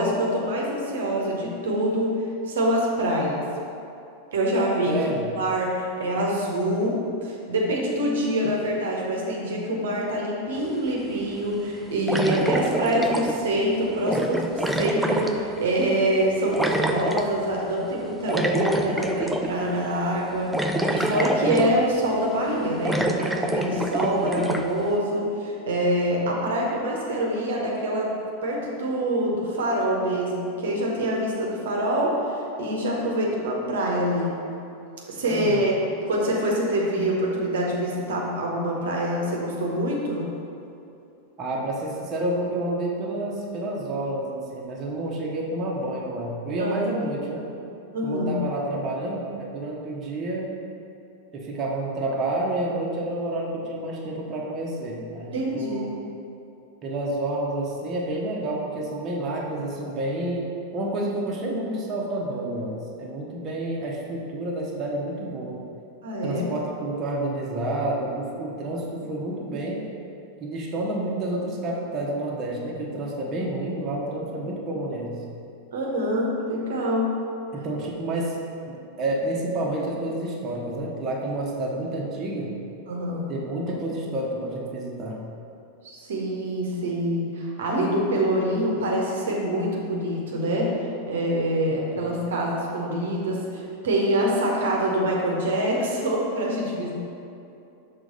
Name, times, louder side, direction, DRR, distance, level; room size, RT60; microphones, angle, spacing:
voice 1, 0.0-2.2 2.5-3.4 4.3-5.0 5.4-28.1 28.4-34.3 35.1-35.7 36.1-40.3 46.6-46.8 47.9-48.4 55.3-55.9 66.0-66.5 75.7-77.1 82.9-83.3 85.9-90.7 91.1-96.9, right 1 dB, 60° right, -2 dB, 0.9 m, -25 dB
voice 2, 4.9-5.3 35.3-35.5 41.4-47.5 48.0-50.5 51.3-55.9 56.8-60.5 60.7-65.6 66.2-69.8 70.4-75.3 77.5-78.4 78.7-82.5 83.3-85.2 91.9-92.0, right 1 dB, 30° right, -3 dB, 1.0 m, -29 dB
Airlock homebrew mash, 10.7-10.8 12.1-13.6 14.1-15.8 16.5-17.3 18.3-19.6 19.9-20.0 20.5-22.0 22.4-22.5 22.9-24.7, right 1 dB, 5° right, 0.4 m, -26 dB
6.2 x 3.7 x 5.2 m, 2.7 s
figure-of-eight pair, 90°, 0 cm